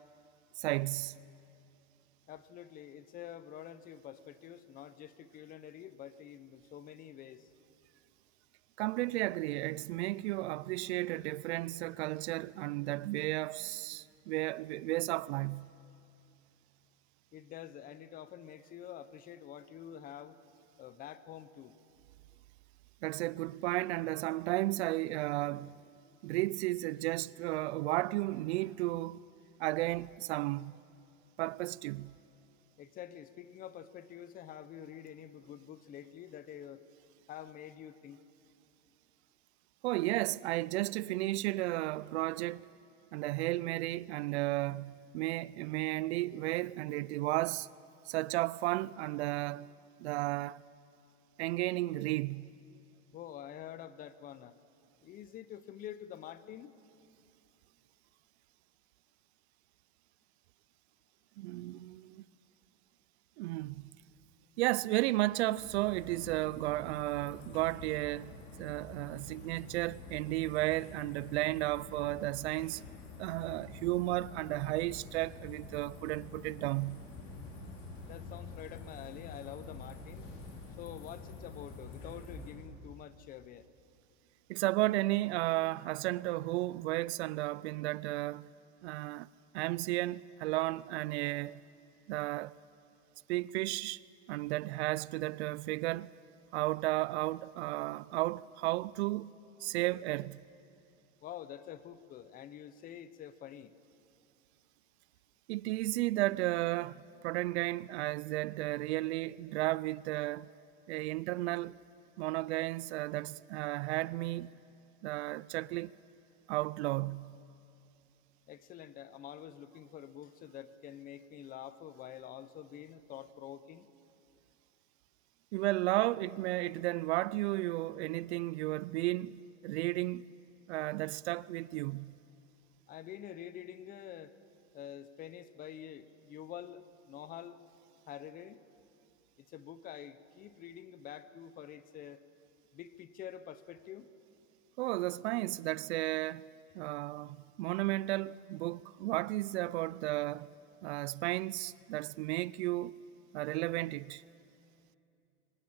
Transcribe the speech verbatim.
sites. Absolutely. It's a broadens your perspectives, not just culinary, but in so many ways. Completely agree. It's make you appreciate a different uh, culture and that way of s- way, ways of life. It does, and it often makes you appreciate what you have uh, back home too. That's a good point, and uh, sometimes I uh, breathe is just uh, what you need to again some perspective. Exactly. Speaking of perspectives, have you read any b- good books lately that uh, have made you think? Oh yes, I just finished a project and a Hail Mary and uh, May May Andy Ware, and it was such a fun and uh, the engaging read. Oh, I heard of that one. Is it familiar to the Martin? Yes, very much of so. It is uh, got, uh, got a, uh uh signature anywhere and a blend of uh, the science, uh, humor, and a high stack with uh, couldn't put it down. That sounds right up my alley. I love the Martin. So, what's it about uh, without uh, giving too much away? It's about any uh, assent who wakes and up in that uh, uh, amphibian alone and a the speak fish and that has to that uh, figure out uh, out uh, out how to save Earth. Wow, that's a hook. uh, And you say it's uh, funny. It easy that uh, protein as that uh, really drive with uh, a internal monogains uh, that's uh, had me the chuckling out loud. Excellent. Uh, I'm always looking for books that can make me laugh while also being thought provoking. You will love it. May it then what you you anything you have been reading uh, that stuck with you. I've been rereading uh, uh, Spanish by uh, Yuval Noah Harari. It's a book I keep reading back to for its uh, big picture perspective. Oh, the spines. That's a uh, monumental book. What is about the uh, spines that make you uh, relevant? It.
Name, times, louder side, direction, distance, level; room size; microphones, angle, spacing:
voice 1, 0.6-1.2 8.8-15.7 23.0-25.8 26.2-29.2 29.6-30.7 31.4-32.2 39.8-42.7 43.1-47.7 48.0-49.7 50.0-50.6 51.4-52.5 61.4-62.2 63.4-63.9 64.6-68.3 68.6-72.8 73.2-77.1 84.5-88.5 88.8-89.3 89.5-91.6 92.1-92.6 93.3-94.0 94.3-96.1 96.5-99.3 99.6-100.4 105.5-107.0 107.2-110.5 110.9-111.8 112.2-114.5 115.0-115.9 116.5-117.4 125.5-130.3 130.7-132.2 144.8-146.5 146.7-150.5 150.8-152.9 153.3-154.2, right 18 dB, 65° right, 0.5 m, -33 dB
voice 2, 2.3-7.5 17.3-20.4 20.8-21.7 32.8-36.8 37.3-38.2 53.1-54.5 55.0-56.7 78.0-80.3 80.8-83.7 101.2-103.7 118.5-123.9 132.9-134.4 134.7-137.6 138.1-138.6 139.4-142.2 142.7-144.1, left 10 dB, 25° left, 0.8 m, -47 dB
sound 1, 65.6-82.5, left 3 dB, 55° left, 5.7 m, -48 dB
24.5 x 19.0 x 8.7 m
supercardioid pair, 150°, 35 cm